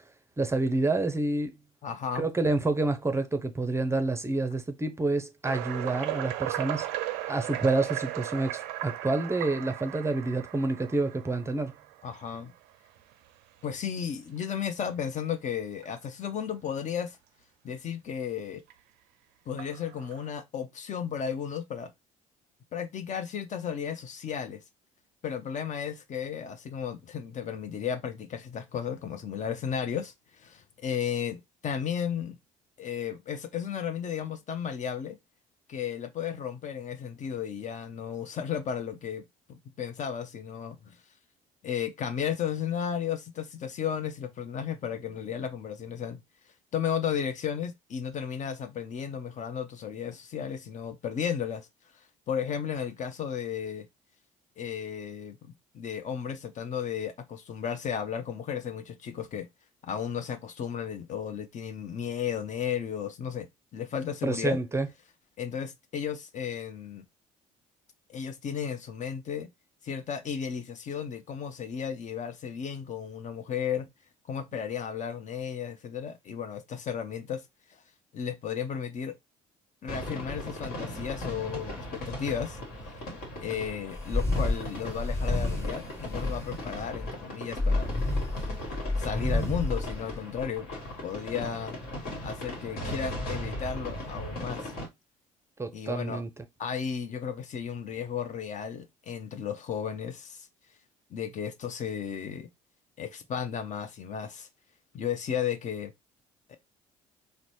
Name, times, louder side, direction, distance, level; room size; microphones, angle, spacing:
voice 1, 0.4-1.5 2.1-11.7 64.2-64.9 95.6-96.3, right 2 dB, 15° right, 0.5 m, -28 dB
voice 2, 1.8-2.3 12.0-12.5 13.6-17.2 17.6-18.6 19.5-21.9 22.7-24.6 25.2-32.4 32.8-35.2 35.7-39.2 39.5-41.0 41.6-46.2 46.7-51.7 52.3-53.9 54.6-59.5 59.8-63.5 63.7-64.6 65.4-67.0 68.1-69.5 69.8-73.9 74.3-77.4 78.1-79.1 79.8-82.6 83.4-87.9 88.4-88.5 89.0-91.8 92.2-94.7 95.7-96.2 96.6-100.5 101.1-102.5 103.0-104.5 104.9-105.9 106.5-106.6, left 8 dB, 45° left, 0.6 m, -34 dB
sound 1, 5.4-12.3 13.0-13.1 13.7-13.8 14.4-14.5 15.8-15.9 18.7-18.8 19.6-20.3, right 15 dB, 70° right, 0.4 m, -36 dB
sound 2, 79.9-94.9, equal, 65° left, 1.4 m, -38 dB
sound 3, 83.9-84.6 84.9-87.1 87.6-90.4, left 2 dB, 15° left, 1.2 m, -30 dB
3.9 x 2.1 x 3.1 m
hypercardioid pair, 60°, 17 cm